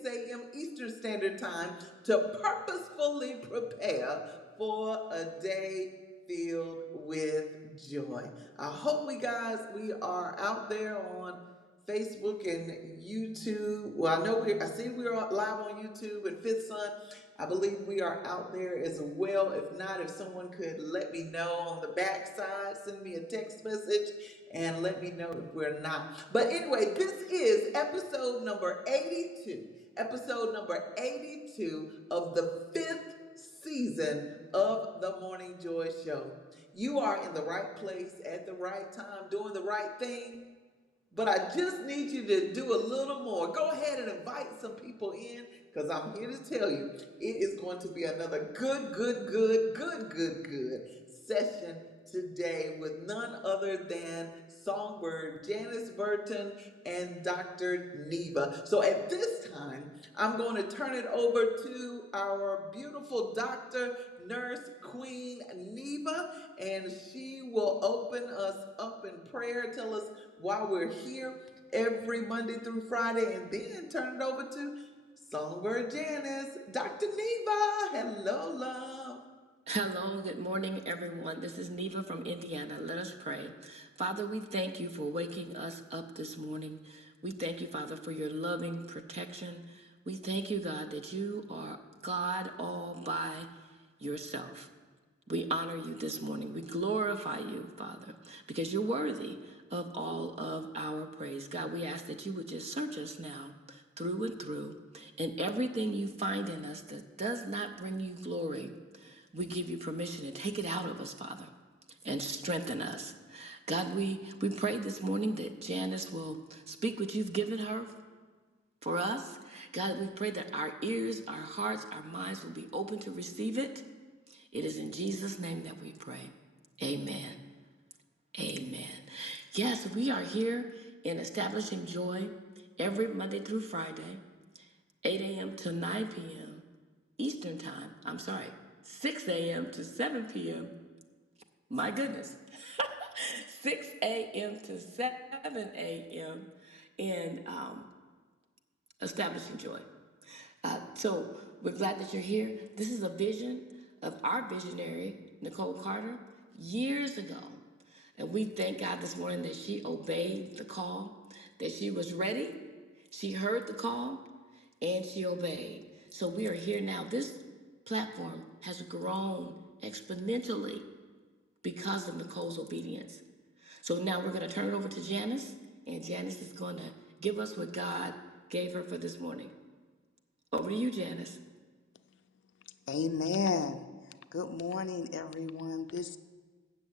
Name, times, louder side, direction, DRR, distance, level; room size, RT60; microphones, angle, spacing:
voice 1, 0.0-5.9 6.3-8.3 8.6-11.4 11.9-29.7 30.0-33.0 33.4-34.2 34.5-36.3 36.7-40.4 41.1-45.5 45.7-46.9 47.2-50.8 51.3-51.8 52.1-54.3 54.7-71.4 71.7-74.7 75.3-79.2, left 1 dB, ahead, 1 dB, 0.7 m, -34 dB
voice 2, 79.7-91.8 92.0-93.5 94.0-94.7 95.3-111.5 112.0-117.9 118.8-123.7 124.3-126.3 126.8-127.4 128.3-132.3 132.8-134.2 135.0-136.6 137.2-138.5 138.9-140.7 141.7-147.8 149.0-149.8 150.2-153.6 154.0-155.2 155.4-156.2 156.5-157.6 157.9-162.6 163.1-164.2 164.8-165.8 166.1-167.4 167.9-169.5 169.8-170.8 171.6-173.2 173.6-175.5 175.9-176.9 177.2-178.1 178.5-179.5 180.5-181.4, right 1 dB, 35° right, 8 dB, 0.5 m, -36 dB
voice 3, 182.9-183.9 184.3-186.2, left 5 dB, 70° left, 10 dB, 0.4 m, -33 dB
7.2 x 6.6 x 8.0 m, 1.4 s
head